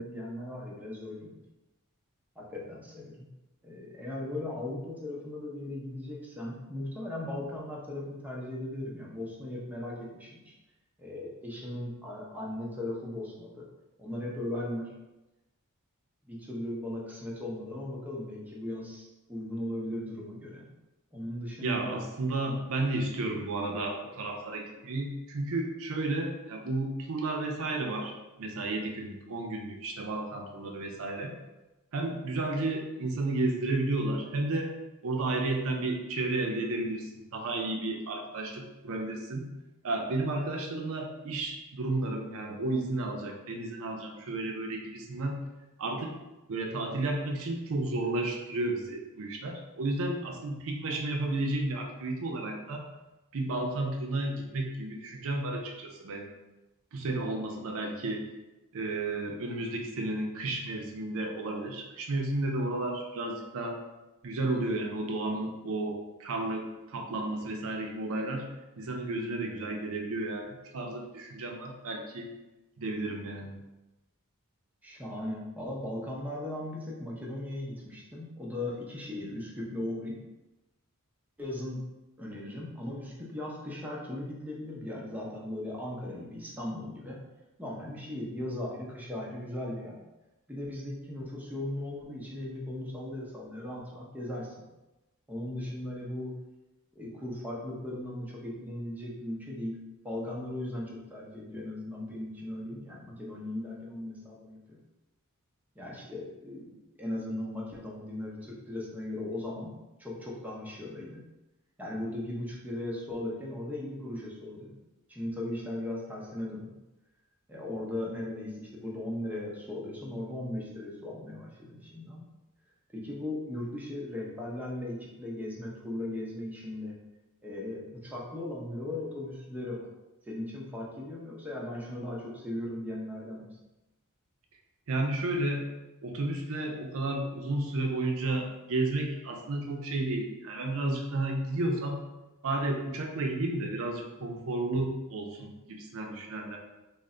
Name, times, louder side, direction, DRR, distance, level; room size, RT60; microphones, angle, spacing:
voice 1, 0.0-1.4 2.4-3.3 3.6-10.5 11.0-13.6 14.0-14.9 16.2-20.7 21.1-22.0 22.4-22.5 74.8-80.2 81.4-81.8 82.2-87.2 87.6-90.0 90.5-94.7 95.3-96.3 96.9-99.8 100.0-104.8 105.8-109.7 110.0-111.2 111.8-114.8 115.1-116.7 117.5-122.3 122.9-126.9 127.4-129.9 130.3-133.5, left 1 dB, 10° right, -4 dB, 0.7 m, -38 dB
voice 2, 21.6-31.4 31.9-34.7 35.0-39.5 39.8-45.4 45.8-46.2 46.5-52.9 53.3-56.4 56.9-58.3 58.7-63.8 64.2-68.5 68.8-72.3 72.8-73.6 134.9-135.7 136.0-142.0 142.4-146.6, right 2 dB, 65° right, 2 dB, 0.5 m, -32 dB
3.2 x 2.1 x 3.7 m, 1.0 s
head